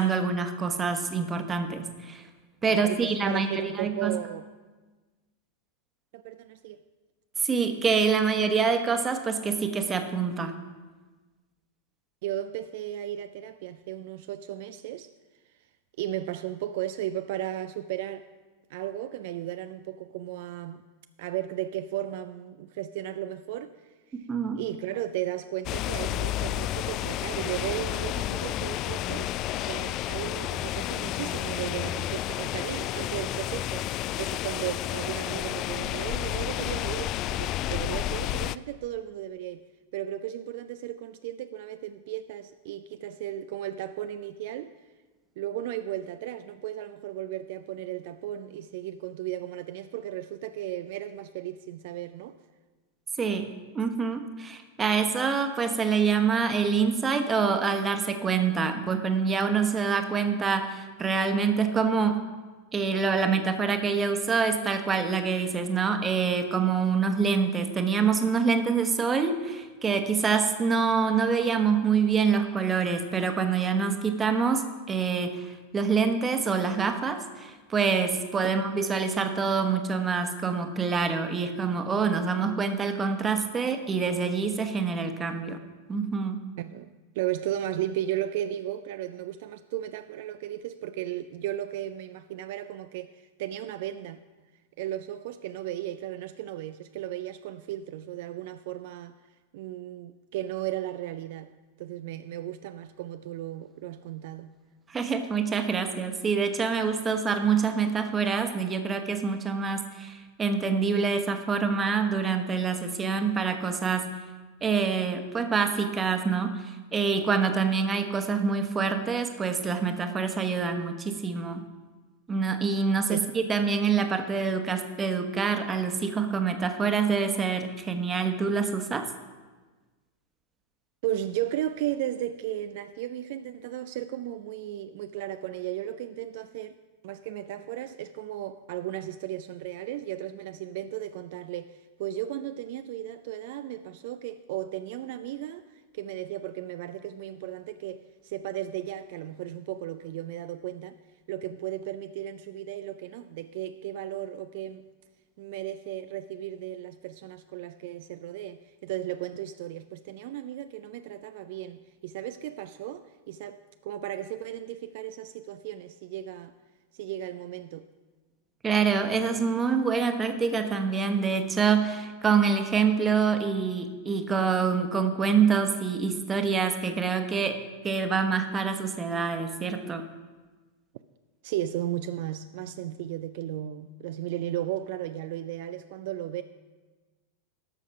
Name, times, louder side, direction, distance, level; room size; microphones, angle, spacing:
voice 1, 0.0-2.2 2.6-4.2 7.4-10.6 24.1-24.6 53.2-53.5 53.7-62.3 62.7-85.6 85.9-86.4 104.9-114.1 114.6-121.6 122.3-129.0 168.6-180.0, right 5 dB, 20° right, 1.2 m, -26 dB
voice 2, 2.7-4.5 6.1-6.8 12.2-15.1 15.5-15.7 16.0-18.3 18.7-20.8 21.2-24.3 24.5-33.8 34.2-39.7 39.9-44.8 45.4-52.4 78.4-78.6 86.6-94.2 94.8-99.1 99.5-104.5 123.1-123.2 131.0-136.8 137.0-151.0 151.3-154.9 155.4-166.5 166.9-167.9 181.4-186.4, right 12 dB, 55° right, 0.4 m, -35 dB
sound 1, 25.6-38.6, left 13 dB, 40° left, 0.3 m, -31 dB
12.5 x 6.4 x 5.7 m
figure-of-eight pair, 90°, 0 cm